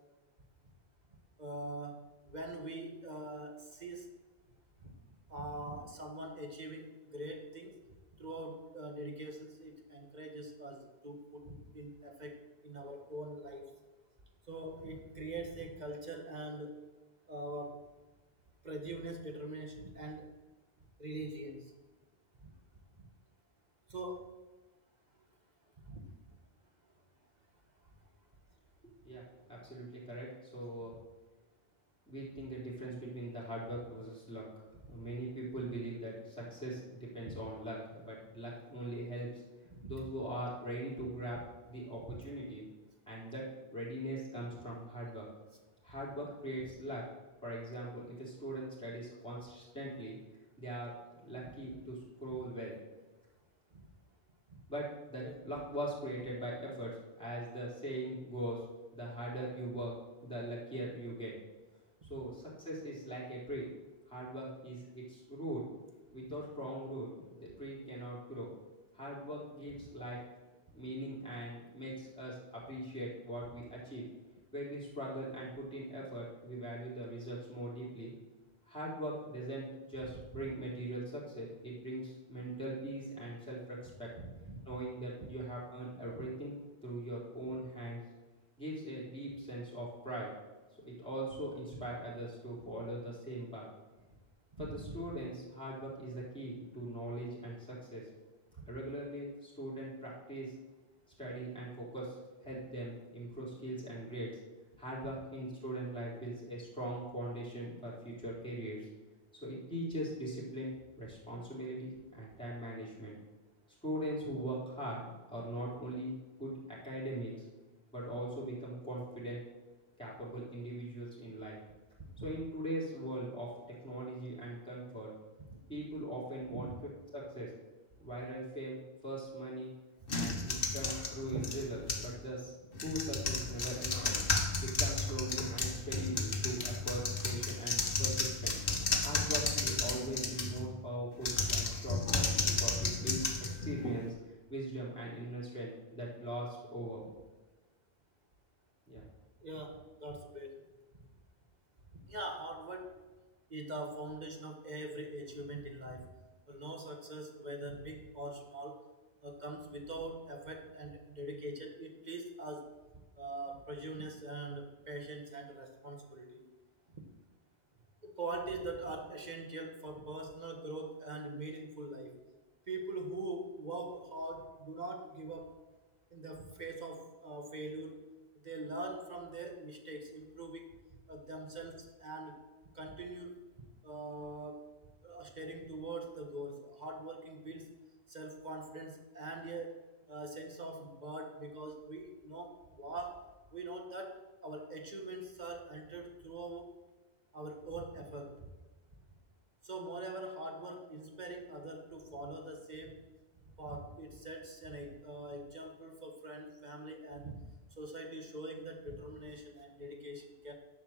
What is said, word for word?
uh, when we uh, see uh, someone achieving great things throughout uh, dedications, it encourages us to put in effect in our own lives. So it creates a culture and uh, prejudice, determination, and religions. So Yeah, absolutely correct. So we think the difference between the hard work versus luck. Many people believe that success depends on luck, but luck only helps those who are ready to grab the opportunity, and that readiness comes from hard work. Hard work creates luck. For example, if a student studies consistently, they are lucky to scroll well. But that luck was created by efforts. As the saying goes, the harder you work, the luckier you get. So success is like a tree. Hard work is its root. Without strong root, the tree cannot grow. Hard work gives life meaning and makes us appreciate what we achieve. When we struggle and put in effort, we value the results more deeply. Hard work doesn't just bring material success, it brings mental peace and self respect. Knowing that you have earned everything through your own hands gives a deep sense of pride. So it also inspires others to follow the same path. For the students, hard work is the key to knowledge and success. Regularly, student practice, study, and focus help them improve skills and grades. Hard work in student life builds a strong foundation for future careers. So it teaches discipline, responsibility, and time management. Students who work hard are not only good academics but also become confident, capable individuals in life. So, in today's world of technology and comfort, people often want quick success, viral fame, first money, and instant ruin results. But the true success never instant. It comes slowly and steadily through effort, patience, and persistence. Hard work will always be more powerful than shortcuts because it builds experience, wisdom, and inner strength that lasts over. Yeah. yeah, that's great. Yeah, hard work is the foundation of every achievement in life. No success, whether big or small, uh, comes without effort and dedication. It teaches us uh, prejudice and patience and responsibility. Qualities that are essential for personal growth and meaningful life. People who work hard do not give up in the face of uh, failure. They learn from their mistakes, improving uh, themselves, and continue uh, uh, steering towards the goals. Hard working builds self confidence and a uh, sense of pride because we know what we know that our achievements are entered through our own effort. So, moreover, hard work inspiring others to follow the same path. It sets an uh, example for friends, family, and society, showing that determination and dedication can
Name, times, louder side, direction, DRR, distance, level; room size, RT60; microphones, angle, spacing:
voice 1, 1.4-4.1 4.8-4.9 5.3-7.7 8.1-13.7 14.5-16.8 17.3-17.8 18.6-20.3 21.0-21.7 22.4-22.5 23.9-24.3 25.8-26.1 34.8-35.0 37.3-37.4 39.7-40.0 52.3-52.4 53.7-53.8 54.5-54.6 55.2-55.4 62.1-62.2 80.1-80.4 84.2-84.6 94.6-94.9 98.6-98.7 122.2-122.3 125.5-125.6 126.5-126.7 130.1-130.2 131.3-131.4 149.0-149.1 149.4-150.5 152.1-152.9 153.5-156.1 156.5-158.8 159.2-162.7 163.2-166.5 166.9-167.0 168.0-172.1 172.7-175.5 176.1-178.0 178.3-180.7 181.1-182.4 182.7-184.6 185.0-187.7 188.1-189.8 190.1-193.2 193.5-196.7 197.3-198.5 199.6-203.0 203.6-207.4 207.8-210.5, right 2 dB, 45° right, 3 dB, 1.6 m, -43 dB
voice 2, 28.8-29.2 29.5-31.0 32.1-34.4 34.9-39.4 39.8-42.6 43.1-43.4 43.7-45.2 45.8-47.0 47.4-50.2 50.6-52.7 54.7-58.6 58.9-59.9 60.2-61.3 62.1-63.7 64.1-65.6 66.1-68.5 68.9-70.2 70.7-74.0 74.5-78.1 78.7-84.1 84.7-88.0 88.6-90.3 90.8-93.6 94.6-98.1 98.7-100.5 101.2-104.3 104.8-108.9 109.4-113.2 113.8-116.1 116.4-117.5 117.9-119.4 120.0-121.6 122.2-123.5 123.8-125.1 125.7-126.7 127.1-127.5 128.0-129.7 130.1-132.5 132.8-134.2 134.6-138.6 139.0-143.4 143.6-147.0 148.9-149.1, right 1 dB, 5° left, -7 dB, 4.0 m, -41 dB
sound 1, 130.1-132.2 132.7-140.7 141.2-144.1, left 3 dB, 60° left, 1.5 m, -33 dB
11.0 x 5.6 x 7.5 m, 1.2 s
omnidirectional pair, 1.1 m